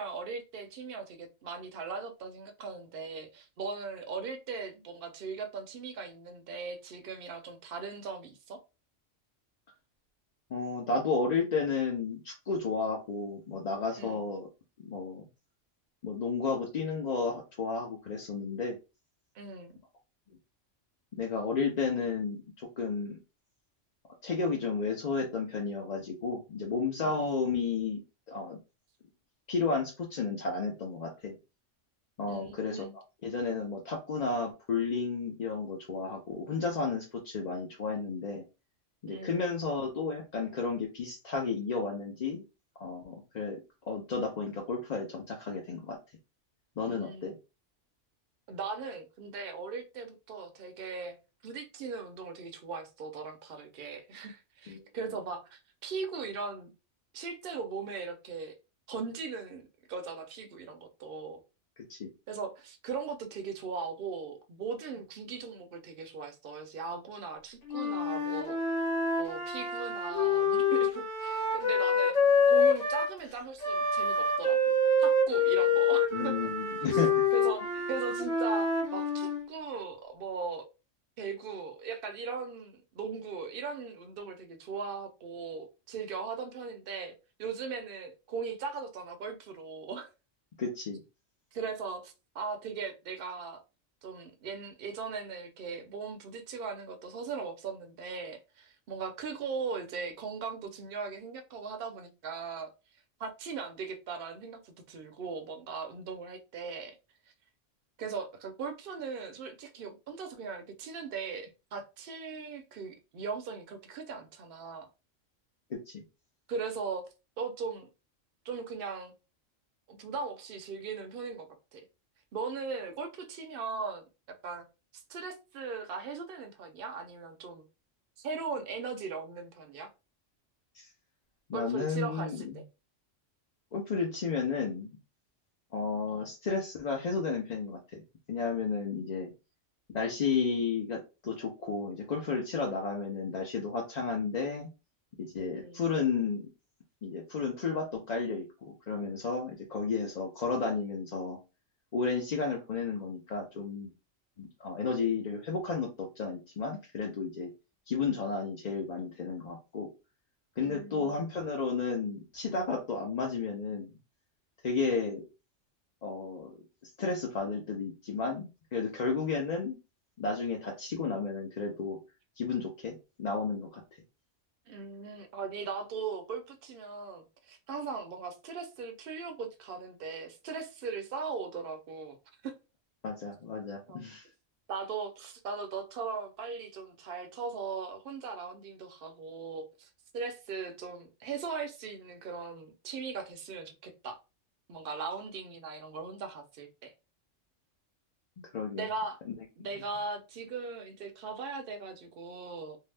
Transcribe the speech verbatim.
어릴 때 취미랑 되게 많이 달라졌다 생각하는데 너는 어릴 때 뭔가 즐겼던 취미가 있는데 지금이랑 좀 다른 점이 있어? 어, 나도 어릴 때는 축구 좋아하고, 뭐, 응, 나가서, 뭐, 뭐, 농구하고 뛰는 거 좋아하고 그랬었는데, 응, 내가 어릴 때는 조금 체격이 좀 왜소했던 편이어가지고, 이제 응, 몸싸움이, 어, 필요한 스포츠는 잘 안 했던 것 같아. 어, 그래서 응, 예전에는 뭐 탁구나 볼링 이런 거 좋아하고, 혼자서 하는 스포츠 많이 좋아했는데, 이제 응, 크면서도 약간 그런 게 비슷하게 이어왔는지, 어, 그래, 어쩌다 보니까 골프에 정착하게 된 것 같아. 너는 응. 어때? 나는 근데 어릴 때부터 되게 부딪히는 운동을 되게 좋아했어, 너랑 다르게. 그래서 막 피구 이런 실제로 몸에 이렇게 던지는 거잖아, 피구 이런 것도. 그치. 그래서 그런 것도 되게 좋아하고 모든 구기 종목을 되게 좋아했어. 그래서 야구나 축구나 뭐, 뭐 피구나 뭐 이런. 근데 나는 공이 작으면 작을수록 재미가 없더라고. 탁구 이런 거. 음, 그래서 그래서 진짜 막 축구 뭐 배구 약간 이런 농구 이런 운동을 되게 좋아하고 즐겨 하던 편인데 요즘에는 공이 작아졌잖아 골프로. 그치. 그래서 아 되게 내가 좀 예, 예전에는 이렇게 몸 부딪히고 하는 것도 서슴 없었는데 뭔가 크고 이제 건강도 중요하게 생각하고 하다 보니까 다치면 안 되겠다라는 생각부터 들고 뭔가 운동을 할 때 그래서 약간 골프는 솔직히 혼자서 그냥 이렇게 치는데 다칠 그 위험성이 그렇게 크지 않잖아. 그치. 그래서 또 좀, 좀 그냥 부담 없이 즐기는 편인 것 같아. 너는 골프 치면 약간 스트레스가 해소되는 편이야? 아니면 좀 새로운 에너지를 얻는 편이야? 골프를 치러 갔을 나는 때? 골프를 치면은, 어, 어, 스트레스가 해소되는 편인 것 같아. 왜냐하면은 이제 날씨가 또 좋고, 이제 골프를 치러 나가면은 날씨도 화창한데, 이제 음, 풀은, 이제 풀은 풀밭도 깔려 있고, 그러면서 이제 거기에서 걸어 다니면서 오랜 시간을 보내는 거니까 좀, 어, 에너지를 회복하는 것도 없지 않아 있지만, 그래도 이제 기분 전환이 제일 많이 되는 것 같고, 근데 또 음, 한편으로는 치다가 또 안 맞으면은 되게 어, 스트레스 받을 때도 있지만, 그래도 결국에는 나중에 다치고 나면은 그래도 기분 좋게 나오는 것 같아. 음, 아니, 나도 골프 치면 항상 뭔가 스트레스를 풀려고 가는데 스트레스를 쌓아오더라고. 맞아, 맞아. 어. 나도, 나도 너처럼 빨리 좀 잘 쳐서 혼자 라운딩도 가고 스트레스 좀 해소할 수 있는 그런 취미가 됐으면 좋겠다. 뭔가 라운딩이나 이런 걸 혼자 갔을 때. 그러게. 내가, 근데, 내가 지금 이제 가봐야 돼가지고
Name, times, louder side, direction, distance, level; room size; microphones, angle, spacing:
voice 1, 0.0-8.6 13.9-14.2 19.3-19.7 27.0-27.3 32.3-32.9 39.1-39.4 46.8-47.3 48.5-51.2 51.4-56.7 57.1-58.5 58.9-61.4 62.3-68.6 69.2-72.2 72.5-76.4 76.9-77.0 77.3-80.6 81.2-87.1 87.4-90.1 91.5-93.6 94.0-102.7 103.2-107.0 108.0-114.9 116.5-117.0 117.4-117.9 118.4-119.1 119.9-121.9 122.3-124.6 124.9-127.6 128.2-129.9 131.5-132.6 136.1-136.3 145.6-145.8 160.6-161.3 174.7-182.2 182.4-182.5 183.9-184.0 184.7-194.2 194.7-196.9 198.8-199.2 199.6-202.8, right 5 dB, 55° right, 0.7 m, -39 dB
voice 2, 10.5-14.5 14.8-15.2 16.0-18.8 21.2-23.2 24.2-28.0 28.3-28.6 29.5-31.4 32.2-32.8 33.2-38.4 39.0-42.4 42.8-43.6 43.9-46.0 46.8-47.3 54.7-54.8 61.9-62.1 76.1-77.2 90.6-91.0 115.7-116.0 130.7-130.9 131.5-132.6 133.7-134.9 135.7-138.0 138.3-139.3 139.9-144.7 145.2-146.5 147.0-151.4 151.9-153.9 154.4-157.5 157.9-159.9 160.6-163.9 164.6-165.3 166.0-166.6 167.0-169.8 170.2-172.0 172.4-173.8 183.0-184.3 198.5-198.9, left 4 dB, 50° left, 0.5 m, -32 dB
Wind instrument woodwind instrument, 67.7-73.1 73.6-79.5, left 3 dB, 75° left, 1.2 m, -27 dB
2.7 x 2.0 x 3.2 m
omnidirectional pair, 1.3 m